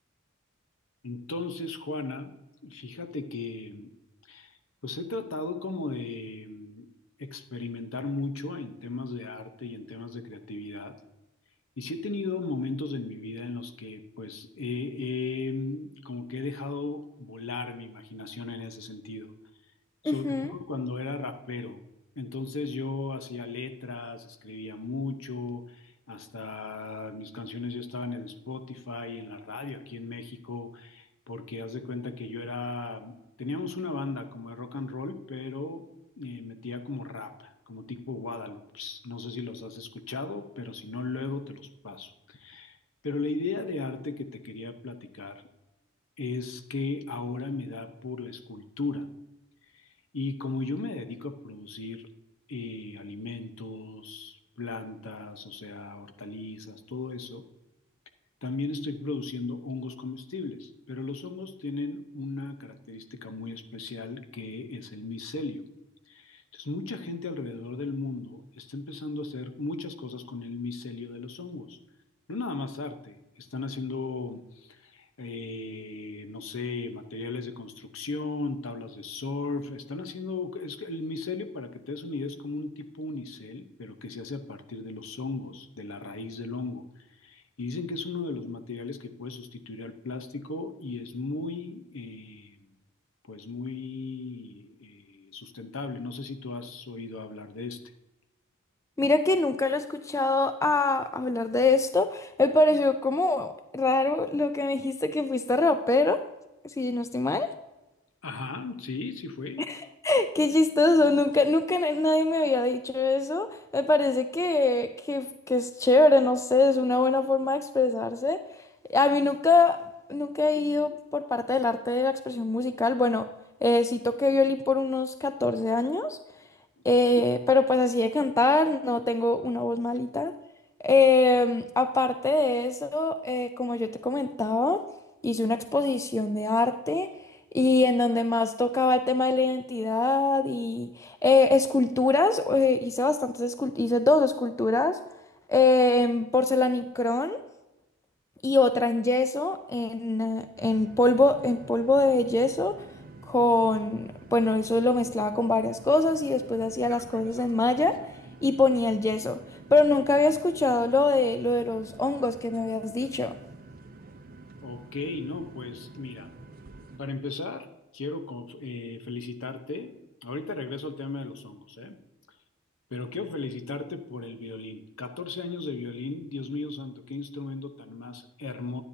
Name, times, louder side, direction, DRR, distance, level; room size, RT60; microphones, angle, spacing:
voice 1, 1.0-2.3 2.6-3.9 4.3-4.6 4.8-6.9 7.2-11.0 11.8-19.3 20.0-21.8 22.2-35.9 36.2-42.8 43.0-45.4 46.2-49.1 49.7-49.8 50.1-52.1 52.5-57.4 58.4-65.7 66.1-71.8 72.3-86.8 87.2-92.7 93.3-97.8 108.2-109.7 126.8-126.9 164.6-166.3 167.0-167.7 167.9-172.0 172.9-178.8, left 3 dB, 70° left, 9 dB, 0.8 m, -36 dB
voice 2, 20.0-20.5 99.0-106.2 106.8-107.5 109.7-113.5 113.7-118.4 118.9-123.3 123.6-126.2 126.8-130.3 130.8-134.9 135.2-137.1 137.5-145.0 145.5-147.4 148.4-152.8 153.3-158.1 158.4-159.4 159.7-163.3, left 2 dB, 15° left, 10 dB, 0.3 m, -24 dB
Taxi Disarm Doors and Stop, 150.5-167.0, right 2 dB, 45° right, 0.7 m, -48 dB
10.0 x 10.0 x 2.7 m, 0.97 s
head